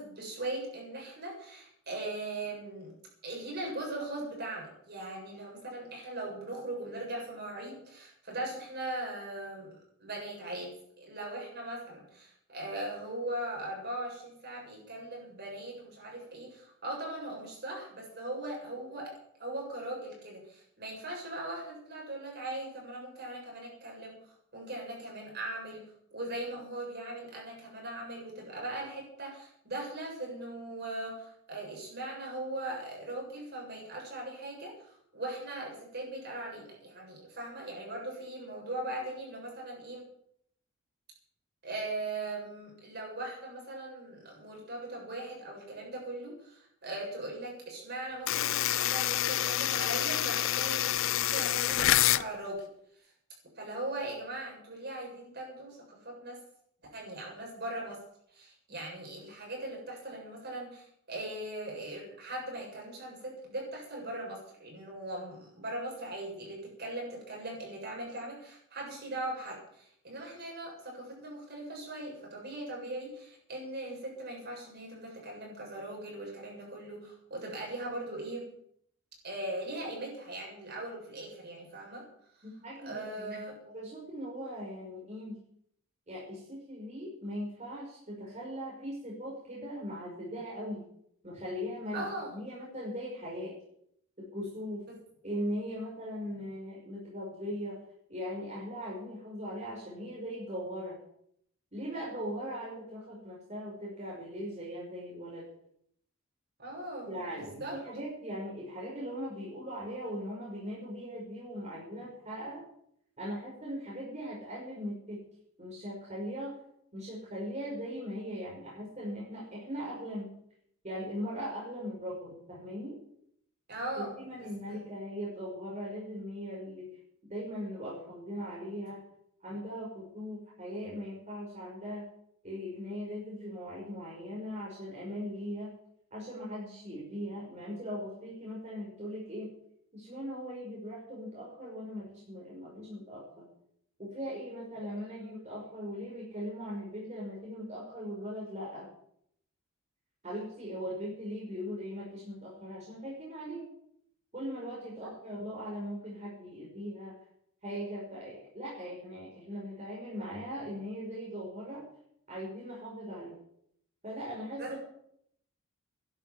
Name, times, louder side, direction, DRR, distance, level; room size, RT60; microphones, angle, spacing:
voice 1, 0.0-2.9 3.2-10.7 11.0-19.1 19.4-24.2 24.5-40.1 41.6-52.7 53.6-56.4 56.8-58.0 58.3-78.5 79.2-82.1 82.8-83.6 91.9-92.3 106.6-107.8 123.7-124.8 164.6-164.7, right 1 dB, 50° right, -1 dB, 7.5 m, -40 dB
sound 1, 48.3-52.3, left 12 dB, 65° left, 0.5 m, -27 dB
voice 2, 82.4-83.4 83.7-85.4 86.1-90.8 91.2-93.5 94.2-94.8 95.2-97.8 98.1-101.0 101.7-105.5 107.1-112.6 113.2-115.2 115.6-116.5 116.9-120.3 120.8-123.0 124.0-126.9 127.3-129.0 129.4-132.0 132.4-135.7 136.1-139.5 139.9-143.5 144.0-148.9 150.2-153.7 154.3-157.1 157.6-161.9 162.3-163.4 164.0-164.8, equal, 35° right, -5 dB, 5.8 m, -39 dB
12.0 x 11.0 x 9.7 m, 0.69 s
head